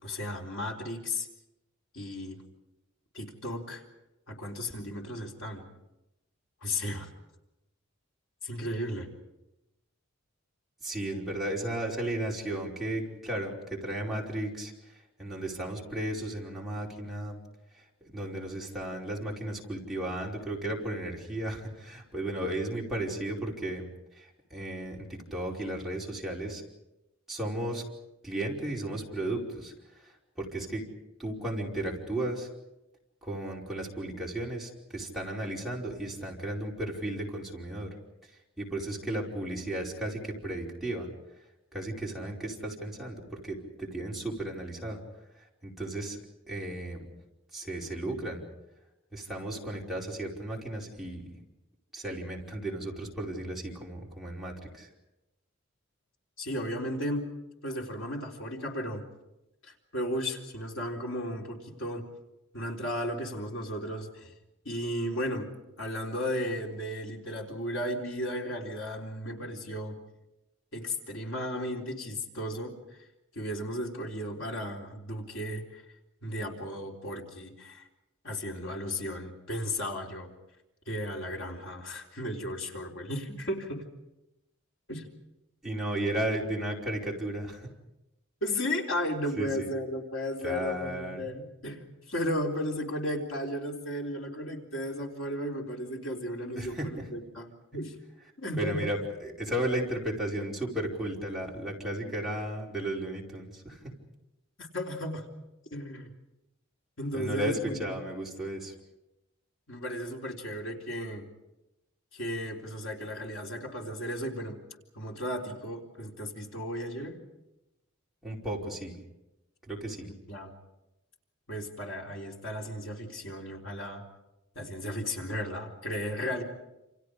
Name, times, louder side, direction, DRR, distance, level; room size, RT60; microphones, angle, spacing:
voice 1, 0.0-1.3 1.9-2.4 3.1-3.8 4.3-5.6 6.6-7.1 8.4-9.1 56.4-57.3 57.6-59.0 59.6-62.0 62.5-64.3 64.6-65.5 65.8-70.0 70.7-73.0 73.3-75.8 76.2-77.9 78.2-80.3 80.9-83.8 84.9-85.1 88.4-97.9 98.4-98.9 104.7-105.3 105.7-106.1 107.0-107.9 109.7-111.3 112.1-114.6 114.9-117.2 120.0-120.5 121.5-124.0 124.6-126.4, equal, 65° left, 0 dB, 4.0 m, -35 dB
voice 2, 10.8-17.4 17.7-23.9 24.1-26.6 27.3-27.8 28.2-30.8 31.2-32.5 33.2-38.0 38.6-41.1 41.7-45.0 45.4-46.2 46.5-47.1 47.5-48.4 49.1-51.2 51.9-54.9 85.6-87.7 89.4-89.7 90.4-91.2 96.6-96.9 98.6-103.8 107.1-108.7 118.2-119.0 119.7-120.1, right 1 dB, ahead, -4 dB, 5.0 m, -34 dB
29.0 x 29.0 x 5.2 m, 0.93 s
head